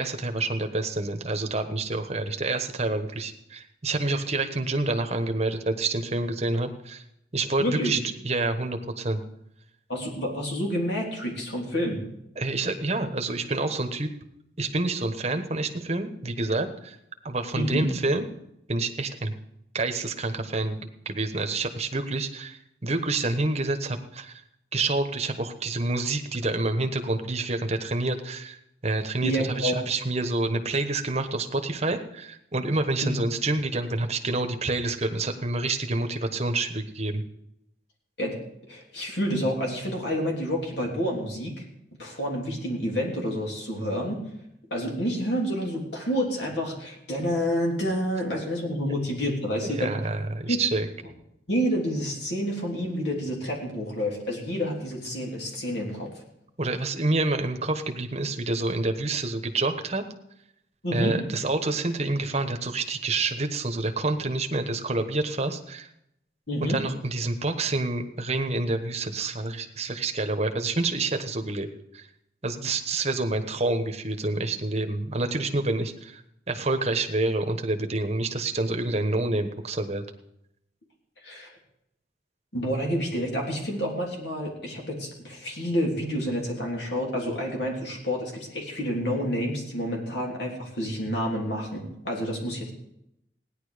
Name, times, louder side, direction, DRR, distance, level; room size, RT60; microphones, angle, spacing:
voice 1, 0.0-7.0 7.3-8.0 8.2-9.2 12.4-14.1 14.6-17.0 17.2-18.2 18.7-19.3 19.7-24.3 24.7-37.2 49.6-50.9 56.6-60.0 60.9-65.9 66.6-71.7 71.9-72.1 72.4-76.2 76.5-80.0, right 2 dB, 35° right, 7 dB, 1.2 m, -28 dB
voice 2, 7.6-7.9 9.9-12.0 17.6-17.9 29.2-29.7 33.0-33.1 38.2-38.4 38.7-41.6 42.0-44.2 44.7-49.9 50.5-50.6 51.5-56.1 60.8-61.2 66.5-66.8 81.2-81.5 82.5-92.7, equal, 65° left, -1 dB, 3.5 m, -29 dB
16.5 x 10.5 x 5.1 m, 0.81 s
head